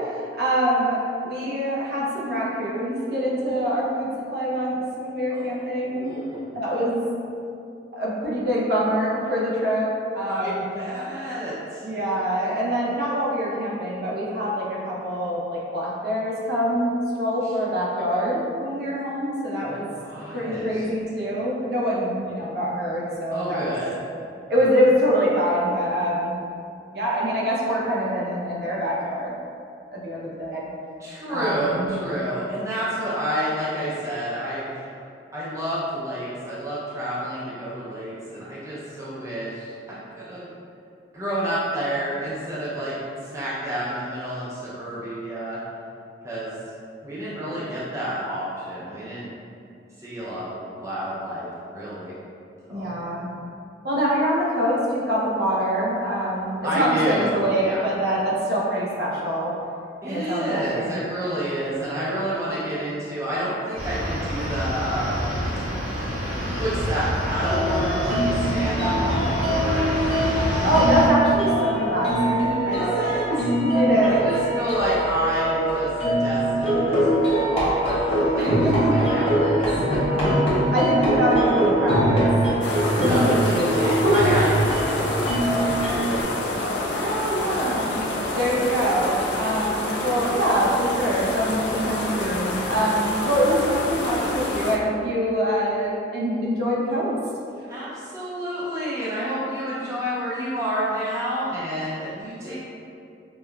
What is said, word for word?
Um, we had some raccoons get into our food supply once when we were camping. That was a pretty big bummer for the trip. I Um bet. Yeah, and then not while we were camping, but we've had, like, a couple, like, black bears come stroll through our backyard when we were home, so that Oh was pretty my. crazy too. No one, you know, got hurt, so Oh, that was good. it was it was totally fine, but, um, yeah, I mean, I guess we're kind of in in their backyard at the end of the day. True, Um true, and that's what I like I said, I I loved lakes, I love traveling to go to lakes, and I just so wish I could've grown up there instead of, like, smack dab in the middle of suburbia, 'cause we didn't really get that option, we didn't see a lot of wildlife, really, so Yeah. Well, now you're on the coast, you've got the water, um, it's I not the same as a do, lake, yeah. but that that's still pretty special in It its own is, way. it really is, and I really wanna get into I don't think I can do the, um what's that paddleboard where you stand up on the board? Oh, that's actually so relaxing. I Is love it. it? It I is. just feel like I'm just destined to fall off that cliff and break my balance. I think you gotta give it a practice. Absolutely, I have to get some practice. There you go. Um, well, yeah, for sure, sounds amazing. Um, well, it was lovely talking with you. I hope you, uh, en enjoy the coast. Absolutely, and I hope you enjoy where you are now, and you take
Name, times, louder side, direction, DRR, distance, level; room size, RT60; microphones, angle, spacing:
voice 1, 0.0-6.1 6.5-7.0 7.9-10.6 11.8-16.9 17.2-19.9 20.3-23.7 24.5-26.4 26.9-29.3 29.9-30.7 31.3-31.9 52.7-53.3 53.8-59.5 60.0-60.9 70.6-74.3 78.4-79.3 80.7-82.3 82.7-84.6 86.9-97.2, equal, 60° right, -6 dB, 0.7 m, -24 dB
voice 2, 5.3-6.4 10.3-11.9 17.4-17.5 19.6-20.9 23.3-24.0 24.5-24.6 31.0-34.9 35.3-40.5 41.1-45.6 46.2-46.5 47.0-49.3 50.0-52.2 52.6-52.9 56.6-57.8 60.0-65.4 66.6-69.9 72.7-73.2 74.0-75.9 76.2-80.0 83.0-87.8 88.0-88.4 97.7-102.7, right 1 dB, 15° right, -9 dB, 0.5 m, -29 dB
sound 1, 63.8-71.1, equal, 80° right, 1.4 m, -27 dB
gamelan melody, 67.3-86.2, right 1 dB, 35° left, 0.7 m, -23 dB
Moutain Stream, 82.6-94.8, left 1 dB, 80° left, 0.4 m, -28 dB
5.1 x 2.1 x 2.3 m, 2.5 s
head